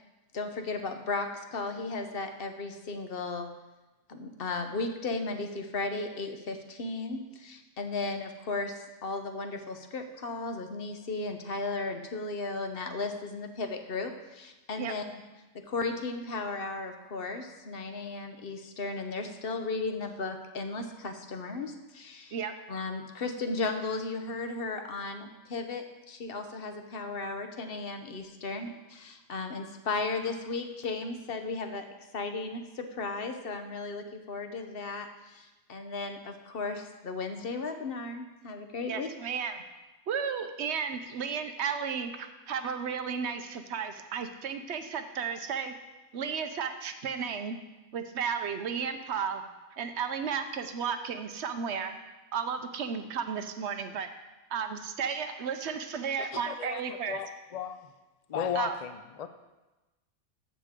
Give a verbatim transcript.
Don't forget about Brock's call. He has that every single uh, weekday, Monday through Friday, eight fifteen. And then, of course, all the wonderful script calls with Nisi and Tyler and Tulio, and that list is in the pivot group. And yep. then the Corey Team Power Hour, of course, nine A M Eastern, and they're still reading the book Endless Customers. Yep. Um, Kristen Jungles, you heard her on Pivot. She also has a Power Hour, ten A M Eastern. Um, Inspire this week, James said we have an exciting surprise, so I'm really looking forward to that. And then, of course, the Wednesday webinar. Have a great yes, week. Yes, ma'am. Woo! And Lee and Ellie have a really nice surprise. I think they said Thursday. Lee is at spinning with Valerie, Lee and Paul, and Ellie Mack is walking somewhere all over Kingdom Come this morning. But um, stay, listen for their on Early Birds. We're walking. We're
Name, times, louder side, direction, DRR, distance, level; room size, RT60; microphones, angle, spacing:
voice 1, 0.3-3.5 4.1-15.2 15.7-22.3 22.7-31.8 32.1-39.1, left 3 dB, 50° left, 6 dB, 1.0 m, -35 dB
voice 2, 38.9-39.6 40.1-45.7 46.1-47.6 47.9-49.5 49.8-52.0 52.3-54.1 54.5-57.2 58.5-58.8, right 6 dB, 60° right, 8 dB, 0.9 m, -33 dB
voice 3, 56.3-57.9 58.3-59.3, left 8 dB, 85° left, 9 dB, 0.3 m, -35 dB
14.0 x 6.6 x 3.7 m, 1.1 s
omnidirectional pair, 1.4 m